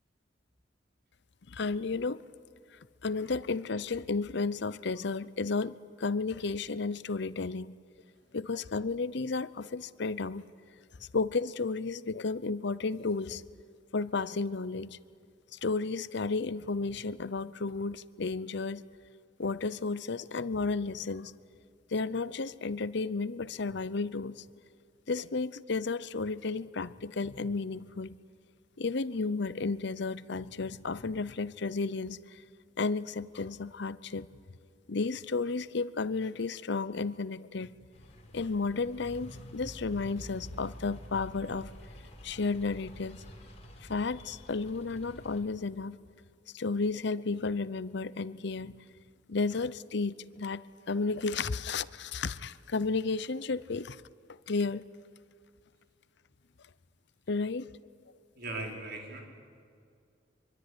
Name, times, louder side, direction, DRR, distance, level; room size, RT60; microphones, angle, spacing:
voice 1, 1.5-2.2 2.7-7.8 8.3-10.5 11.1-13.4 13.9-15.0 15.5-18.8 19.4-21.3 21.9-24.4 25.1-28.1 28.8-32.4 32.8-34.3 34.9-37.7 38.3-41.7 42.2-43.2 43.8-46.0 46.5-48.8 49.3-54.0 54.5-54.8 57.3-57.7, left 4 dB, 65° left, 17 dB, 0.7 m, -33 dB
sound 1, 37.9-45.4, equal, 35° left, 4.6 m, -48 dB
voice 2, 58.3-59.2, right 2 dB, 55° right, 1 dB, 5.1 m, -38 dB
24.0 x 24.0 x 9.9 m, 2.3 s
head